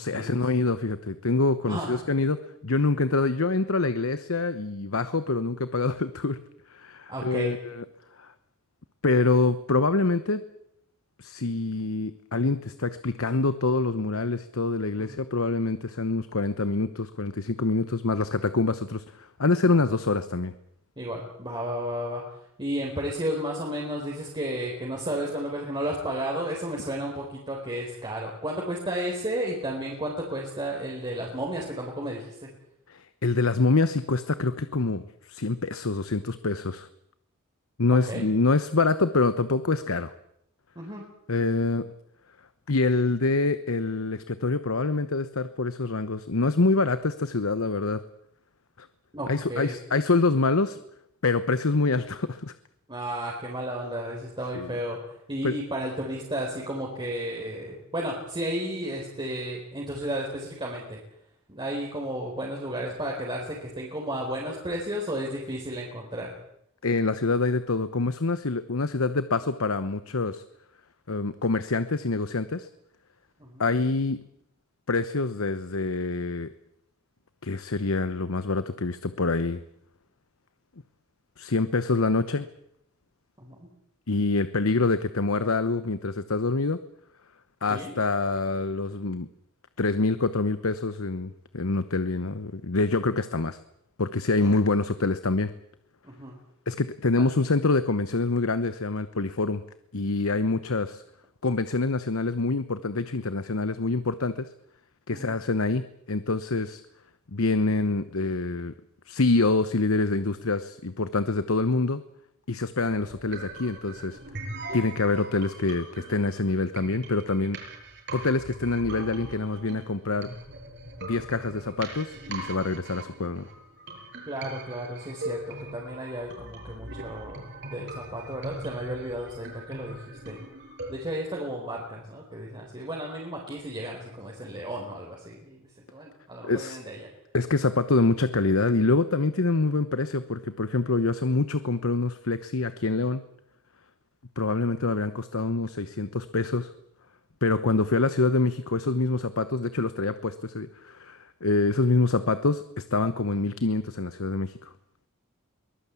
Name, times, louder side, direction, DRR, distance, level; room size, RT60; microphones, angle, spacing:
voice 1, 0.0-2.4 2.6-6.4 6.7-7.8 8.2-8.3 9.0-10.4 11.2-20.5 32.9-36.9 37.8-40.1 41.3-41.9 42.7-48.0 48.8-48.9 49.3-50.8 51.2-52.5 54.5-54.7 55.4-55.5 66.8-70.4 71.1-72.7 73.6-74.2 74.9-76.5 77.4-79.6 81.4-82.5 84.1-86.8 87.6-89.3 89.8-93.6 94.0-95.5 96.7-99.6 99.9-101.0 101.4-104.5 105.1-106.8 107.3-108.7 109.1-112.0 112.5-114.2 114.7-117.6 118.1-120.3 121.0-123.5 136.4-136.8 137.3-143.2 144.4-146.7 147.4-154.7, left 3 dB, 70° left, 12 dB, 1.0 m, -26 dB
voice 2, 1.7-2.0 7.1-7.6 15.0-15.2 19.7-19.8 21.0-22.2 22.6-32.5 37.9-38.2 40.8-41.0 49.1-49.8 52.9-61.0 61.5-66.3 73.4-73.7 83.4-83.7 87.7-87.9 94.4-94.5 96.0-96.4 105.1-105.4 124.3-130.4 130.9-137.1, equal, 20° right, -2 dB, 4.3 m, -33 dB
sound 1, 112.9-130.9, right 2 dB, 55° right, 6.7 m, -41 dB
23.0 x 20.0 x 8.5 m, 0.75 s
head